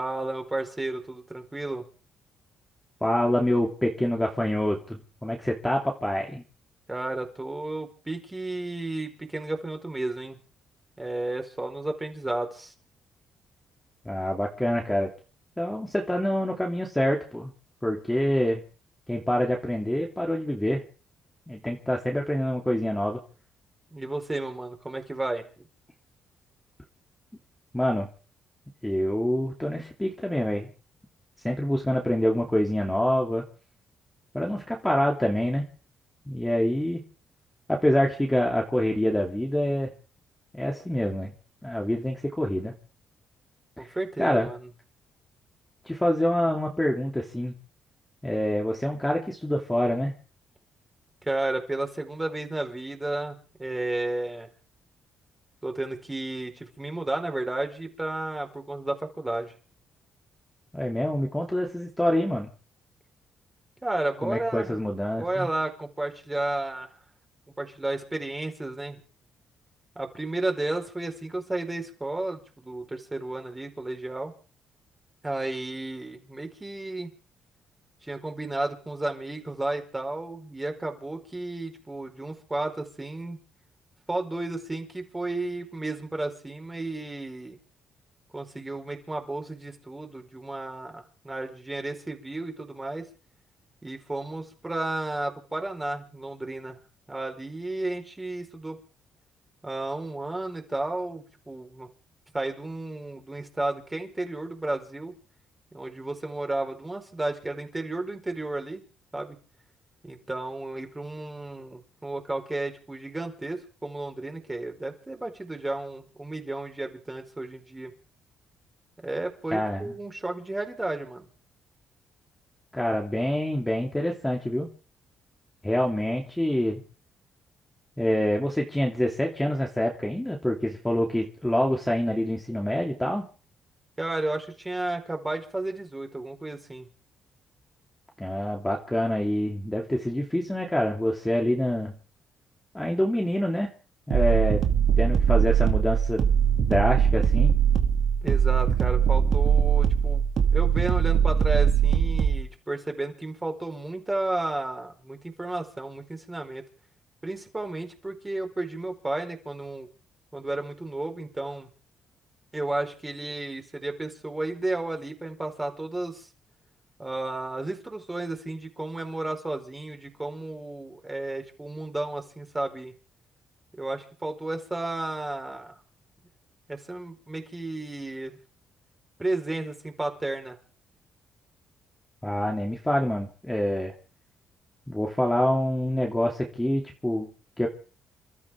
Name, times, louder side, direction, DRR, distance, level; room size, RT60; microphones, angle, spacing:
voice 1, 0.0-1.9 6.9-10.4 11.0-12.7 23.9-25.4 43.8-44.6 51.2-54.5 55.6-59.5 63.8-64.8 65.2-66.9 67.6-69.0 69.9-74.3 75.2-77.1 78.0-83.4 84.1-87.6 88.3-93.1 93.8-96.8 97.1-98.8 99.6-101.9 102.3-105.1 105.7-108.8 109.1-109.4 110.0-117.9 119.0-121.3 134.0-136.9 148.2-150.2 150.5-156.6 157.2-159.9 160.3-161.7 162.5-166.3 167.0-172.9 173.8-175.8 176.7-178.4 179.2-180.6, right 2 dB, 15° right, 4 dB, 4.5 m, -32 dB
voice 2, 3.0-6.4 14.0-15.1 15.6-17.5 17.8-18.6 19.1-20.8 21.5-23.2 27.7-28.1 28.8-30.7 31.4-33.4 34.3-35.7 36.3-37.0 37.7-39.9 40.5-41.3 41.6-42.7 43.8-43.9 44.2-44.5 45.8-47.5 48.2-50.1 60.7-62.5 64.2-65.5 119.5-119.8 122.7-124.7 125.6-126.8 128.0-133.2 138.2-141.9 142.7-143.7 144.1-144.6 145.0-146.4 146.7-147.5 182.2-183.9 184.9-187.3 187.6-187.7, left 1 dB, 10° left, 0 dB, 2.8 m, -26 dB
sound 1, 144.1-152.4, right 8 dB, 65° right, 2.5 m, -21 dB
28.5 x 13.5 x 3.7 m, 0.38 s
cardioid pair, 90°, 0 cm